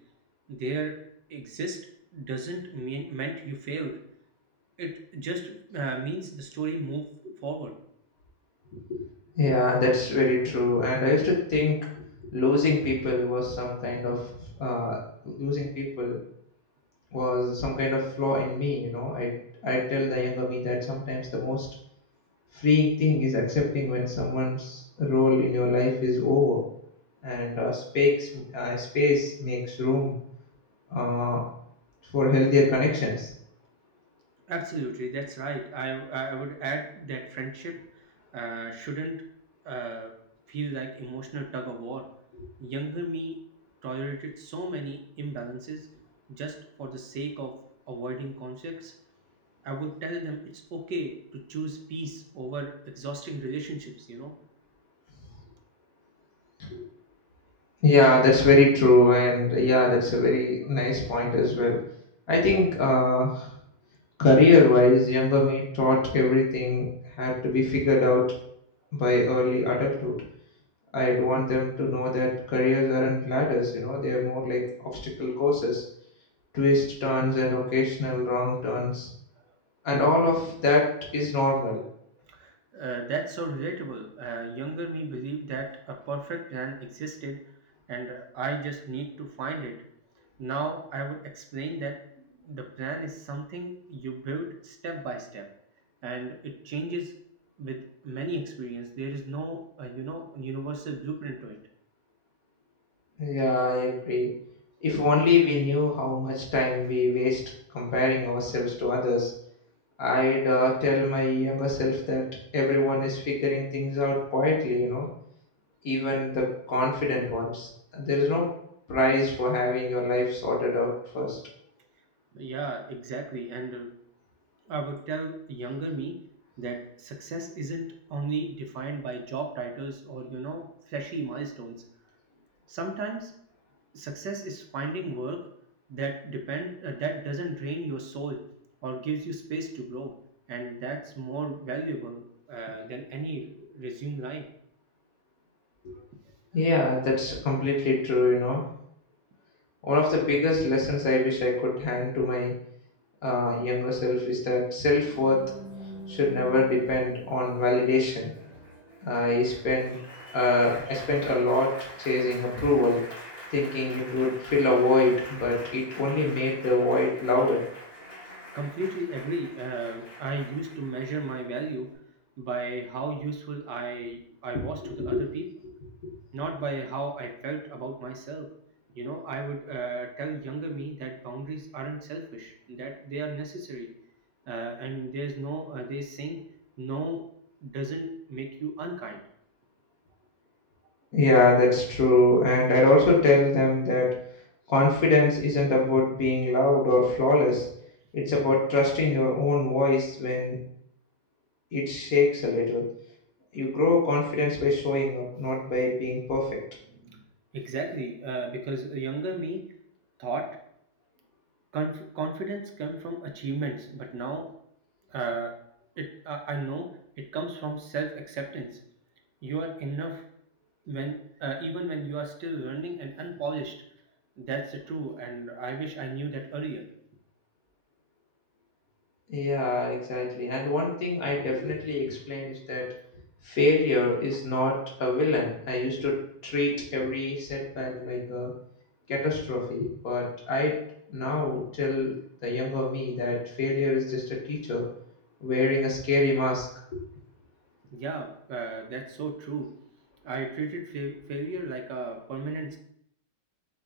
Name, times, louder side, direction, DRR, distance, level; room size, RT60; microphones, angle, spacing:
voice 1, 0.5-1.0 1.3-1.8 2.1-3.9 4.8-7.7 34.5-38.0 38.3-39.2 39.6-40.1 40.5-42.0 42.6-43.4 43.8-45.9 46.3-47.5 47.9-48.9 49.6-50.4 50.7-54.3 82.3-87.4 87.9-89.7 90.4-91.9 92.4-95.4 96.0-97.1 97.6-101.6 122.3-123.9 124.7-126.1 126.6-131.7 132.7-133.3 133.9-135.4 135.9-138.4 138.8-140.1 140.5-144.4 145.9-146.0 158.5-158.6 168.5-171.9 172.4-175.4 176.3-178.5 178.9-183.9 184.5-186.4 186.8-187.2 187.6-189.2 207.0-207.2 207.5-209.6 210.2-210.4 211.7-214.5 215.1-215.6 216.0-216.9 217.3-218.8 219.4-220.2 220.9-223.8 224.4-226.8 247.9-249.7 250.2-252.8, right 3 dB, 75° right, 4 dB, 1.3 m, -34 dB
voice 2, 9.4-11.8 12.3-16.2 17.1-19.3 19.6-21.7 22.5-26.6 27.2-30.1 30.9-31.4 32.1-33.3 56.7-56.8 57.8-61.8 62.3-63.5 64.2-66.8 67.2-68.3 68.9-70.1 70.9-75.8 76.5-79.1 79.8-81.8 103.2-104.3 104.8-107.4 107.7-109.3 110.0-112.3 112.5-115.1 115.8-117.7 117.9-118.5 118.9-121.4 146.5-148.6 149.8-152.5 153.2-155.5 156.1-158.3 159.0-160.0 160.3-163.0 163.5-167.6 175.0-175.2 191.1-194.2 194.7-197.7 198.1-200.6 201.7-202.9 203.5-206.6 229.3-232.9 233.4-236.2 236.4-238.5 239.1-240.8 241.1-244.9 245.4-246.7, left 2 dB, 60° left, -2 dB, 1.2 m, -24 dB
Applause, 155.0-172.0, equal, 35° left, 1.5 m, -44 dB
6.5 x 3.1 x 2.4 m, 0.69 s
omnidirectional pair, 1.9 m